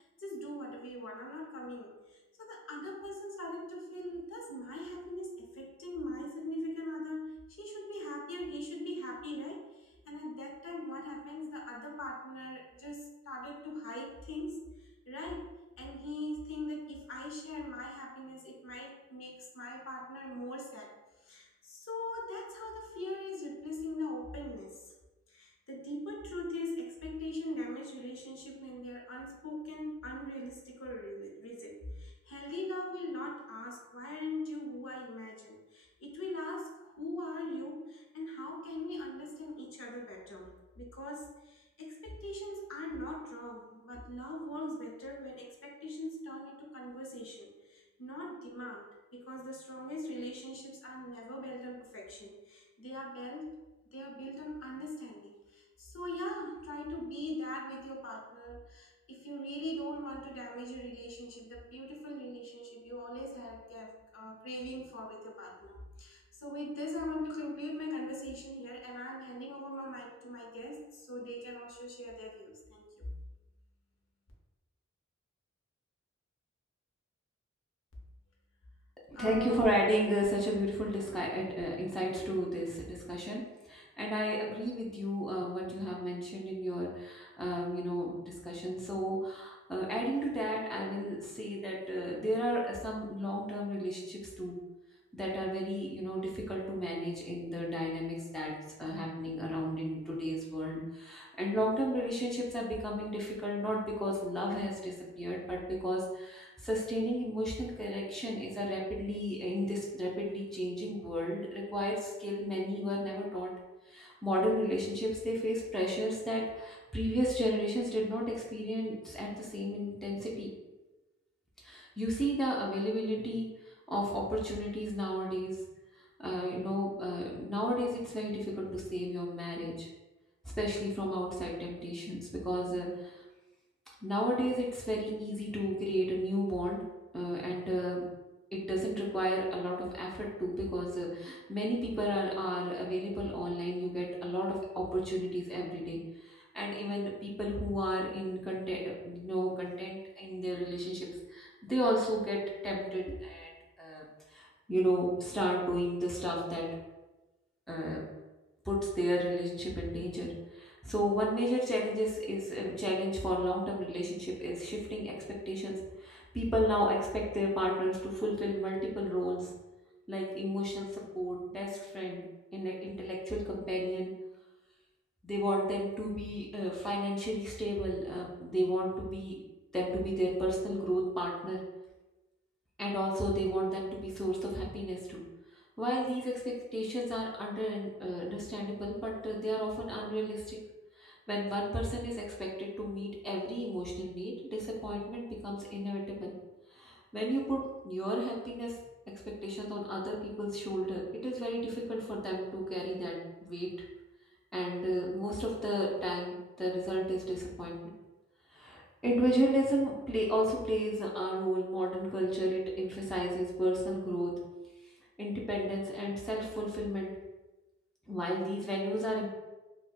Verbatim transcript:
Just do whatever you want. I'm not coming. So the other person started to feel, does my happiness affecting my significant other? She should be happy or he should be happy, right? And at that time, what happens? The other partner just started to hide things, right? And he think that if I share my happiness, it might makes my partner more sad. So that's how the fear is replacing the openness. The deeper truth is expectation damage relationship when they are unspoken, unrealistic or rigid. Healthy love will not ask, why aren't you who I imagine? It will ask, who are you and how can we understand each other better? Because expectations are not wrong, but love works better when expectations turn into conversation, not demand. Because the strongest relationships are never built on perfection. They are built, they are built on understanding. So yeah, try to be that with your partner. If you really don't want to damage your relationship, the beautiful relationship you always have uh, craving for with your partner. So with this, I want to conclude my conversation here, and I'm handing over my mic to my guests so they can also share their views. Thank you. Thank you for adding uh, such a beautiful discu- uh, insights to this discussion. And I agree with you uh, what you have mentioned in your um, you know discussion. So uh, adding to that, I will say that uh, there are some long-term relationships too that are very you know difficult to manage in the dynamics that's uh, happening around in today's world. And long-term relationships are becoming difficult not because love has disappeared, but because sustaining emotional connection is a rapidly in this rapidly changing world requires skill many were never taught. Modern relationships they face pressures that previous generations did not experience at the same intensity. You see the availability of opportunities nowadays. Uh, you know uh, nowadays it's very difficult to save your marriage, especially from outside temptations, because uh, nowadays, it's very easy to create a new bond, uh, and uh, it doesn't require a lot of effort too, because uh, many people are, are available online. You get a lot of opportunities every day, and even people who are in content, you know, content in their relationships, they also get tempted and uh, you know start doing the stuff that uh, puts their relationship in danger. So one major challenge is, is a challenge for long-term relationship is shifting expectations. People now expect their partners to fulfill multiple roles like emotional support, best friend, in intellectual companion. They want them to be uh, financially stable. Uh, they want to be them to be their personal growth partner, and also they want them to be source of happiness too. While these expectations are under, uh, understandable, but uh, they are often unrealistic. When one person is expected to meet every emotional need, disappointment becomes inevitable. When you put your happiness expectations on other people's shoulder, it is very difficult for them to carry that weight, and uh, most of the time the result is disappointment. Individualism play also plays a role. Modern culture it emphasizes personal growth, independence, and self fulfillment. While these values are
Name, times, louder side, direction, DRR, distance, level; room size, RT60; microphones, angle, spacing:
voice 1, 0.2-15.5 15.8-20.9 21.2-24.7 25.3-53.6 53.9-73.1 79.1-79.7, left 1 dB, 85° left, -1 dB, 0.7 m, -42 dB
voice 2, 79.1-83.4 83.7-94.5 95.1-98.5 98.8-113.5 113.9-120.5 121.6-123.5 123.9-125.6 126.2-129.9 130.5-133.2 134.0-136.8 137.1-138.1 138.5-146.0 146.2-152.4 152.6-153.5 153.8-154.0 154.3-156.7 157.7-158.0 158.7-165.2 165.5-169.5 170.1-172.2 172.5-174.1 175.2-179.3 179.7-181.6 182.8-185.2 185.8-190.6 191.0-196.3 196.8-198.8 199.4-203.7 204.5-207.9 208.5-214.3 215.2-217.1 218.1-219.3, equal, ahead, -5 dB, 0.5 m, -33 dB
4.2 x 2.1 x 2.2 m, 1.1 s
head